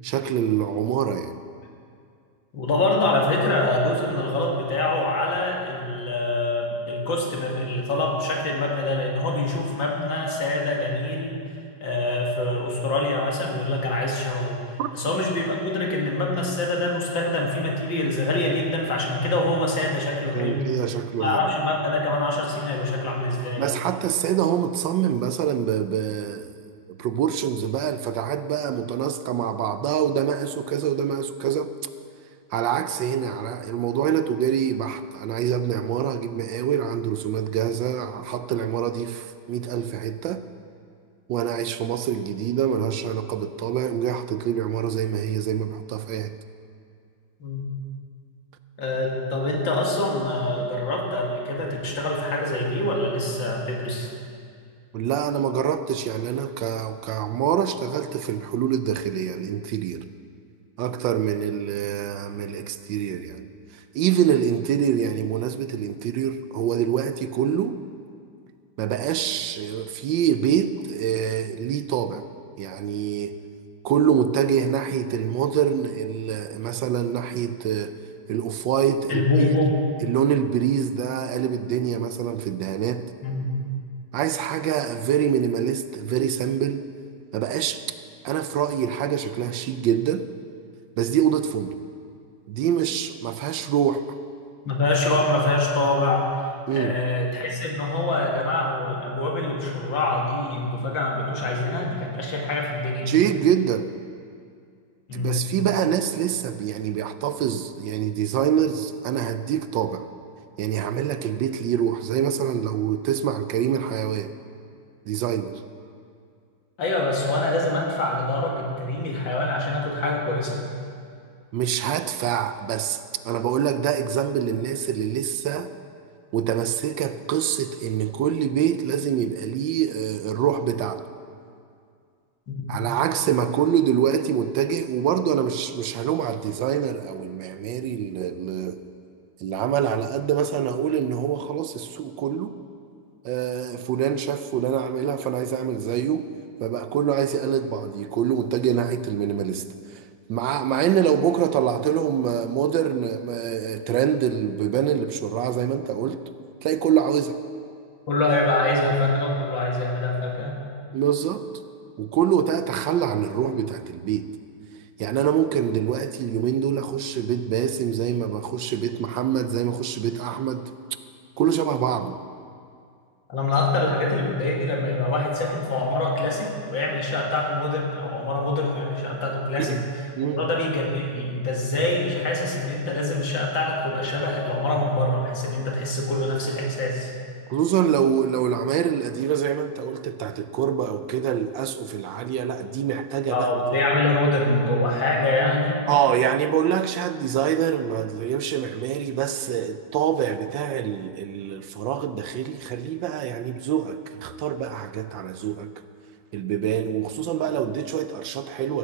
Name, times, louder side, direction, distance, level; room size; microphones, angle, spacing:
voice 1, 0.0-1.3 14.8-14.9 20.3-21.6 23.6-26.5 26.9-31.7 32.5-40.5 41.3-46.3 54.9-60.0 60.8-63.5 63.9-67.8 68.8-72.2 72.6-73.4 73.8-77.9 78.3-79.5 80.0-83.1 84.1-86.9 87.3-87.8 88.2-90.3 91.0-91.8 92.5-94.1 96.7-97.0 103.1-103.9 105.1-110.1 110.6-114.3 115.1-115.6 121.5-125.7 126.3-131.0 132.7-138.8 139.4-142.6 143.2-146.3 146.6-149.6 149.9-150.0 150.3-156.2 156.6-157.4 160.9-161.5 162.0-164.3 165.0-170.7 171.4-172.2 179.6-179.9 180.2-180.5 187.5-193.5 195.9-205.7 206.3-208.8, right 9 dB, 80° right, 1.3 m, -25 dB
voice 2, 2.5-11.4 11.8-14.6 14.9-20.7 21.2-23.7 47.4-47.7 48.8-54.1 79.1-79.8 83.2-83.5 94.7-96.3 96.7-103.1 105.1-105.4 116.8-120.7 132.5-132.8 158.1-160.6 173.3-179.8 180.3-187.1 193.3-195.9, left 2 dB, 80° left, 2.5 m, -25 dB
15.5 x 8.5 x 7.2 m
omnidirectional pair, 2.1 m